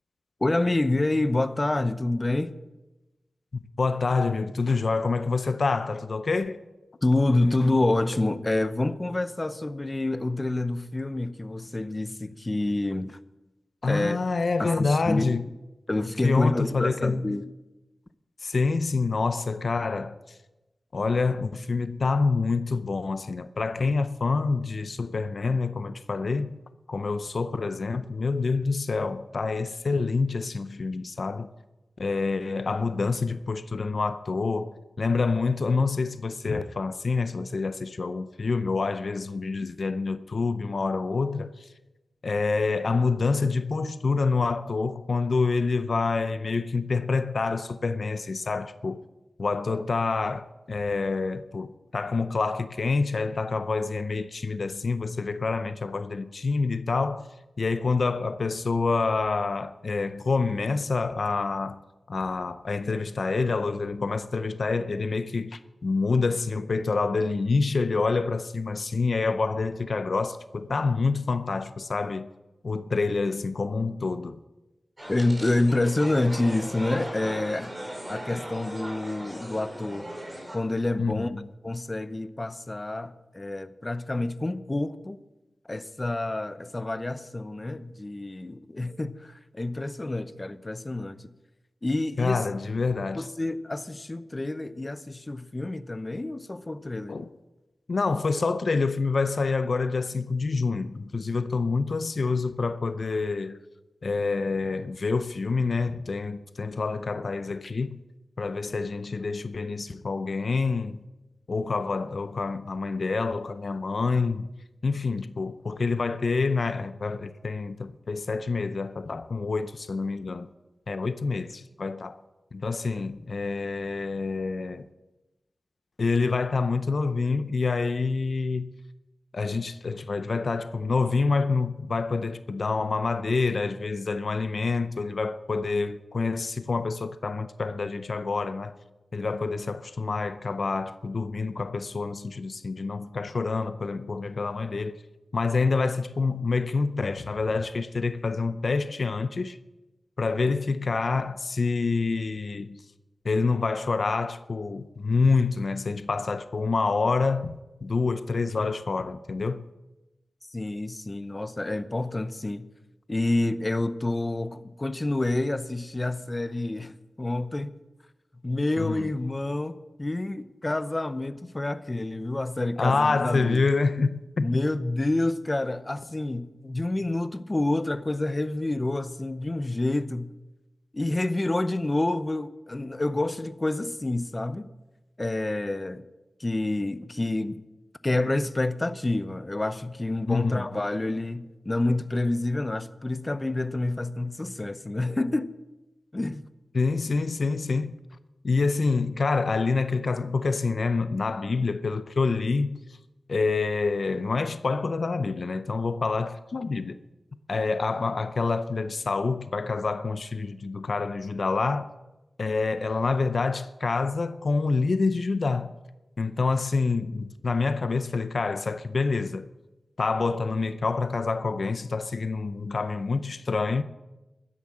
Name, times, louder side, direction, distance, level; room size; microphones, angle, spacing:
voice 1, 0.4-2.6 7.0-13.2 13.8-14.2 14.6-15.3 15.9-17.5 75.1-77.7 78.1-80.1 80.5-81.3 81.6-85.2 85.7-91.3 91.8-92.4 93.2-97.2 160.5-162.7 163.1-167.7 168.4-173.6 174.4-180.3 180.9-184.7 185.2-186.0 186.4-187.6 188.0-195.5 196.1-196.4, left 2 dB, 30° left, 0.7 m, -28 dB
voice 2, 3.8-6.6 13.8-15.5 16.2-17.3 18.4-20.4 20.9-26.6 26.9-31.5 32.0-41.7 42.2-49.0 49.4-57.3 57.6-61.8 62.1-72.3 72.6-74.4 81.0-81.5 92.2-93.3 97.1-97.3 97.9-103.6 104.0-108.0 108.4-111.0 111.5-114.5 114.8-120.5 120.9-122.2 122.5-124.9 126.0-128.7 129.3-138.7 139.1-145.0 145.3-149.6 150.2-152.8 153.2-159.6 168.8-169.1 172.8-174.5 190.3-190.7 196.7-197.9 198.4-202.8 203.3-207.0 207.5-211.9 212.4-215.7 216.2-219.5 220.0-223.8, left 4 dB, 65° left, 0.6 m, -27 dB
sound 1, 75.0-80.6, right 1 dB, 25° right, 5.4 m, -38 dB
12.5 x 10.0 x 7.4 m
wide cardioid pair, 65°, 0 cm